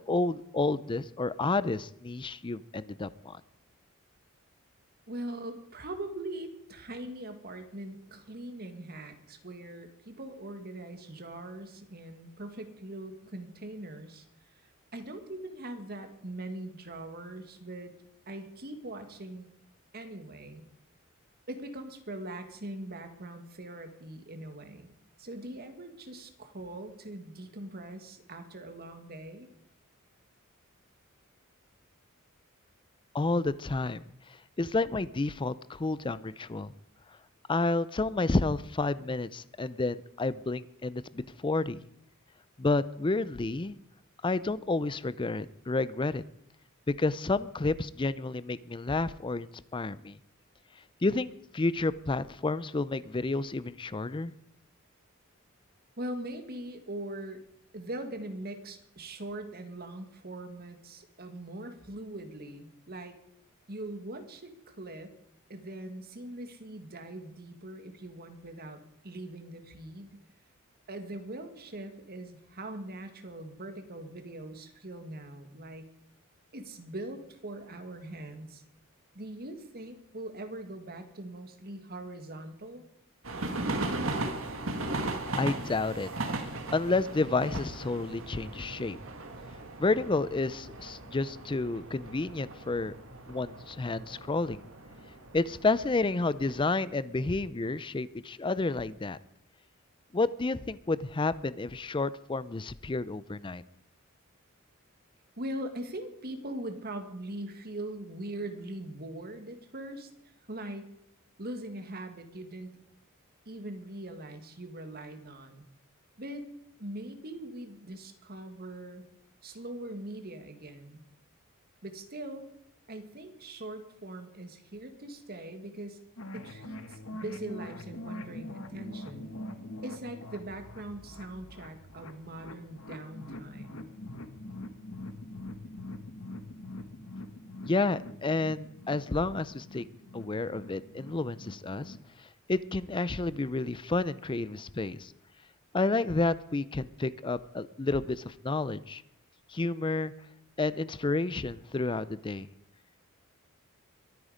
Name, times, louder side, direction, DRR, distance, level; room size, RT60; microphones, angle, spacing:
voice 1, 0.0-3.4 33.1-36.7 37.5-41.8 42.6-43.8 44.2-46.2 46.9-50.2 51.0-54.3 85.4-86.1 86.7-89.0 89.8-92.9 93.3-94.7 95.3-99.2 100.1-103.6 137.6-139.9 140.1-145.1 145.7-149.0 149.5-150.1 150.6-152.5, left 3 dB, 25° left, 17 dB, 0.5 m, -30 dB
voice 2, 5.1-14.2 14.9-17.9 18.3-19.5 19.9-20.6 21.5-29.5 56.0-57.4 57.7-63.2 63.7-65.1 65.5-70.2 70.9-75.9 76.5-78.6 79.1-82.8 105.4-110.9 111.4-112.7 113.5-115.6 116.2-116.4 116.8-119.0 119.4-121.0 121.8-122.4 122.9-126.0 126.3-129.3 129.8-133.9, right 1 dB, 45° right, 7 dB, 1.9 m, -41 dB
sound 1, 83.2-96.6, right 2 dB, 65° right, 1.9 m, -38 dB
sound 2, 126.2-142.1, left 1 dB, 65° left, 1.4 m, -44 dB
23.0 x 9.4 x 5.1 m, 0.74 s
head